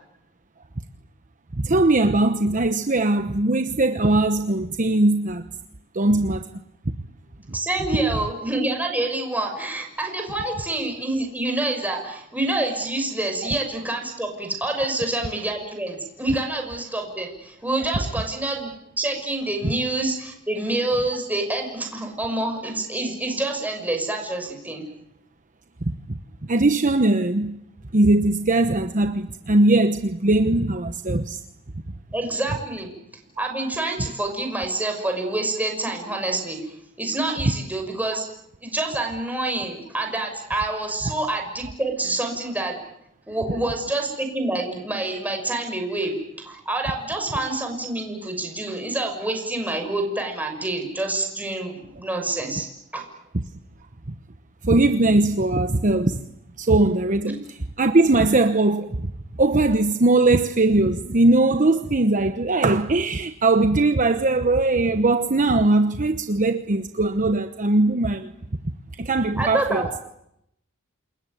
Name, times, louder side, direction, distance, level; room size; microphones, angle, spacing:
voice 1, 1.5-5.5 5.9-6.5 19.6-19.7 25.9-26.0 26.4-27.6 27.9-31.4 41.0-41.1 54.6-56.2 56.6-57.4 57.8-59.1 59.4-68.3 69.0-69.8, right 2 dB, 35° right, 1.1 m, -20 dB
voice 2, 7.5-18.7 19.0-24.9 32.1-32.9 33.4-36.6 37.0-38.2 38.6-42.8 43.3-46.1 46.4-52.7 52.9-53.1 69.4-70.0, right 2 dB, 10° right, 6.1 m, -27 dB
28.0 x 22.0 x 9.3 m
head